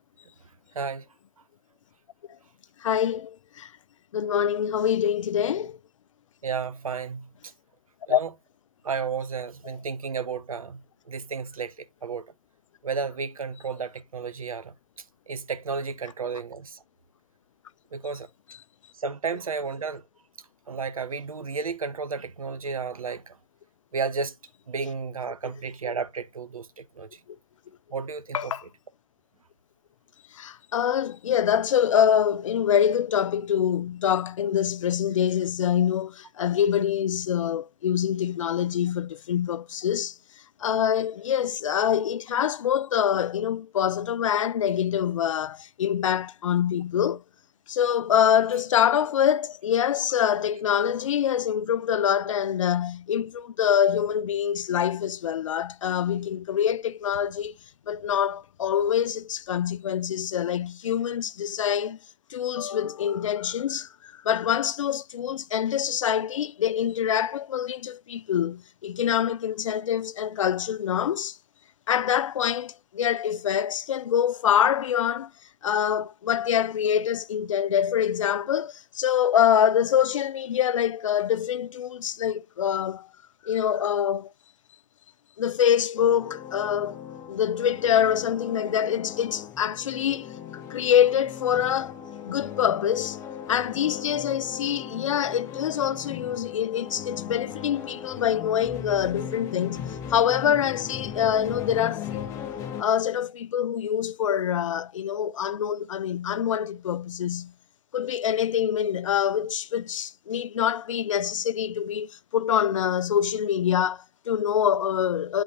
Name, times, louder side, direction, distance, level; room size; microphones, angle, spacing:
voice 1, 2.8-3.7 4.1-5.8 8.1-8.2 9.6-9.8 18.5-18.6 25.4-25.5 28.3-28.7 30.3-40.2 40.6-47.2 47.7-57.5 57.9-62.0 62.3-71.4 71.9-75.3 75.6-83.1 83.4-84.3 85.4-87.0 87.3-92.0 92.2-93.2 93.5-102.4 102.8-107.5 107.9-115.4, left 9 dB, 70° left, 0.5 m, -25 dB
voice 2, 6.4-7.3 8.1-8.3 8.8-10.8 11.1-11.7 12.0-12.2 12.8-14.7 15.3-16.8 17.9-18.3 19.0-20.0 20.7-23.3 23.9-24.3 24.7-27.1 27.9-28.5, right 5 dB, 85° right, 1.0 m, -32 dB
sound 1, 86.0-102.8, left 9 dB, 15° left, 0.6 m, -38 dB
9.9 x 4.0 x 2.7 m
hypercardioid pair, 135°, 17 cm